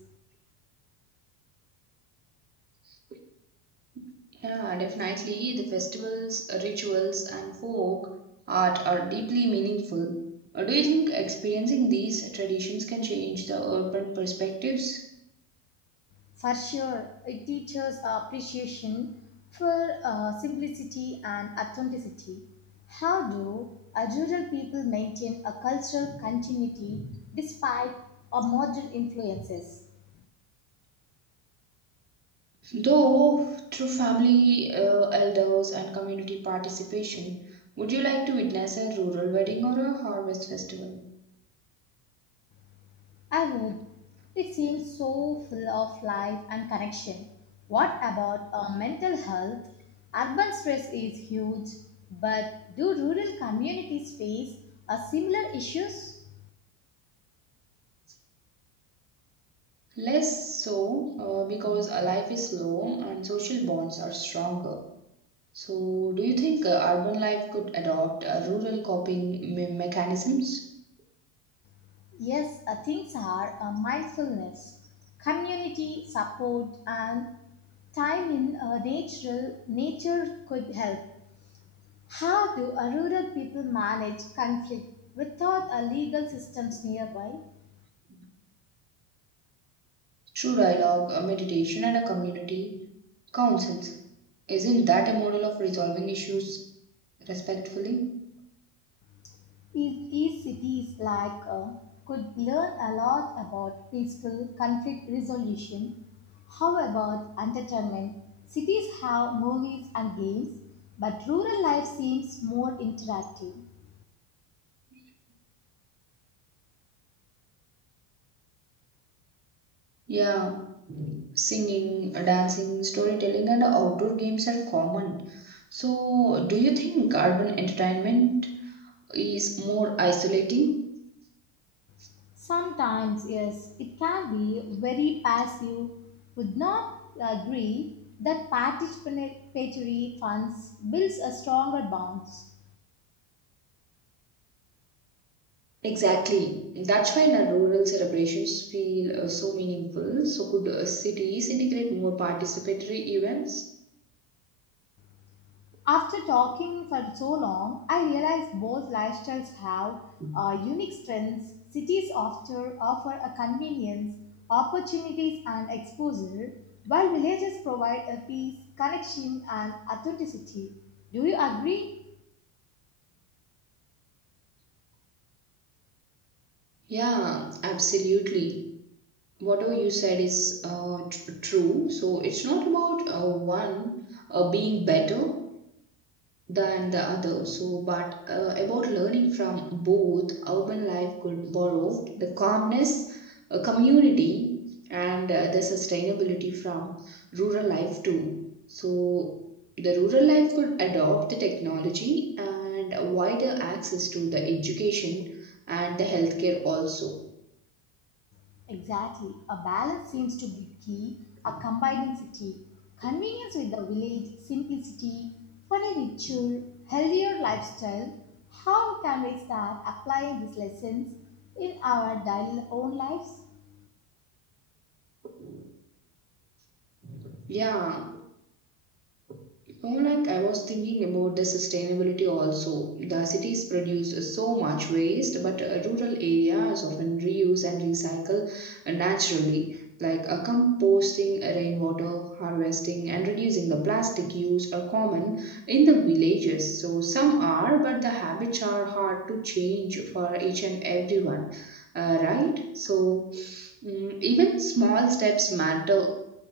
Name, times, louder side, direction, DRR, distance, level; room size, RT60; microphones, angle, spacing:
voice 1, 4.4-8.1 8.5-10.1 10.5-15.0 26.9-27.1 32.6-37.3 37.8-41.0 60.0-64.8 65.5-70.6 90.3-92.8 93.3-93.9 94.5-96.6 97.2-98.1 120.1-128.8 129.1-130.7 145.8-153.6 160.2-160.4 176.9-178.6 179.4-185.4 186.5-194.5 194.9-198.4 198.7-199.4 199.8-207.2 225.4-225.7 227.0-228.1 229.8-256.2, right 4 dB, 20° right, 3 dB, 1.3 m, -26 dB
voice 2, 16.4-19.1 19.5-22.4 22.9-23.7 23.9-27.0 27.3-27.9 28.3-29.6 43.3-43.9 44.4-47.2 47.7-49.6 50.1-51.8 52.1-54.5 54.9-56.1 72.1-74.7 75.2-77.3 77.9-81.0 82.1-84.8 85.2-87.4 99.7-101.7 102.1-105.9 106.5-108.1 108.5-110.5 111.0-113.6 132.4-135.9 136.4-136.9 137.2-137.8 138.2-142.4 155.9-159.9 160.3-161.4 161.7-164.1 164.5-166.5 166.8-170.7 171.1-171.9 208.7-211.2 211.4-212.6 213.0-215.3 215.7-218.1 218.5-221.1 221.6-223.4, left 7 dB, 25° left, 8 dB, 0.3 m, -29 dB
7.4 x 4.4 x 5.0 m, 0.83 s
supercardioid pair, 105°, 46 cm